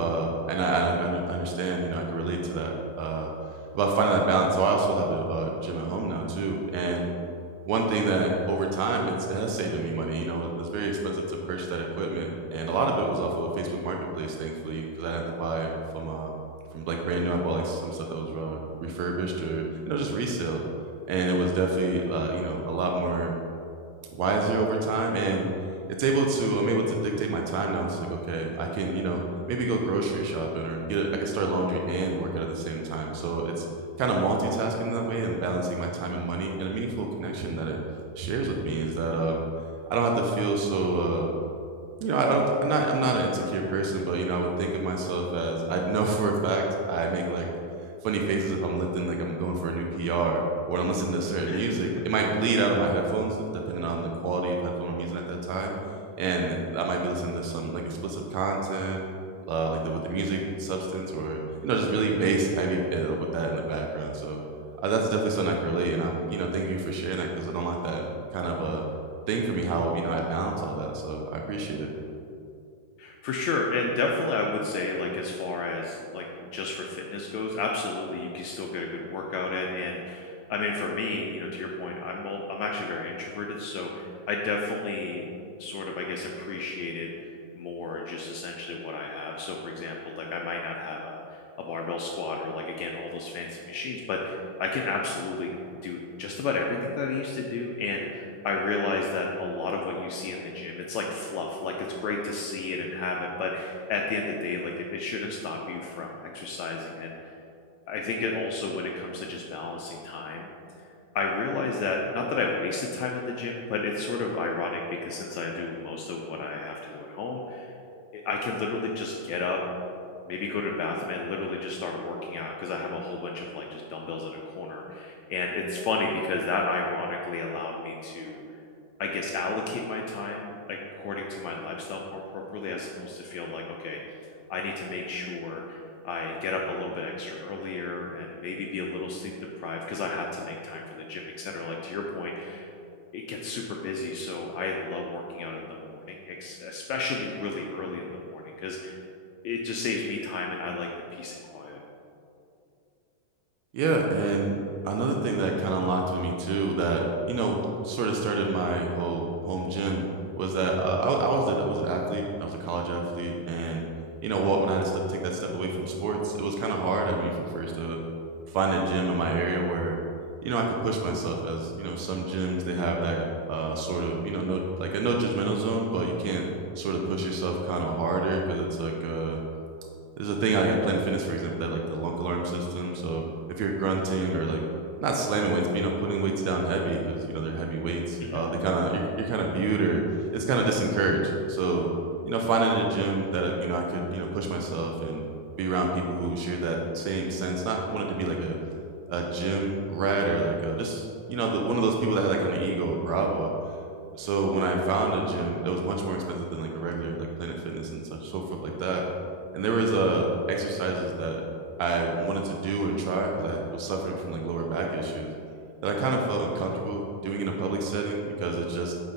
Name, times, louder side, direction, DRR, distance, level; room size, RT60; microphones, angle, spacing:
voice 1, 0.0-3.3 3.7-7.1 7.7-16.3 16.7-20.6 21.1-23.4 24.1-25.5 26.0-29.2 29.5-33.7 34.0-37.8 38.2-39.4 39.9-41.3 42.0-47.5 48.0-50.4 50.7-55.7 56.2-59.0 59.5-64.4 64.8-68.0 68.3-68.8 69.3-71.9 153.7-154.6 154.8-157.6 157.8-160.1 160.4-163.8 164.2-168.0 168.5-169.9 170.4-176.4 176.8-179.4 180.2-183.2 183.6-184.6 185.0-190.0 190.3-191.9 192.3-195.3 195.6-198.6 199.1-203.8 204.1-209.0 209.5-211.4 211.8-215.3 215.8-218.9, right 3 dB, 80° right, 1 dB, 1.6 m, -27 dB
voice 2, 73.0-85.3 85.6-95.5 95.8-107.4 107.9-110.5 111.2-117.7 118.1-119.6 120.3-128.6 129.0-139.3 139.6-142.7 143.1-149.0 149.4-151.8 188.2-188.4, left 3 dB, 80° left, 1 dB, 1.6 m, -32 dB
8.6 x 6.2 x 4.0 m, 2.6 s
omnidirectional pair, 3.7 m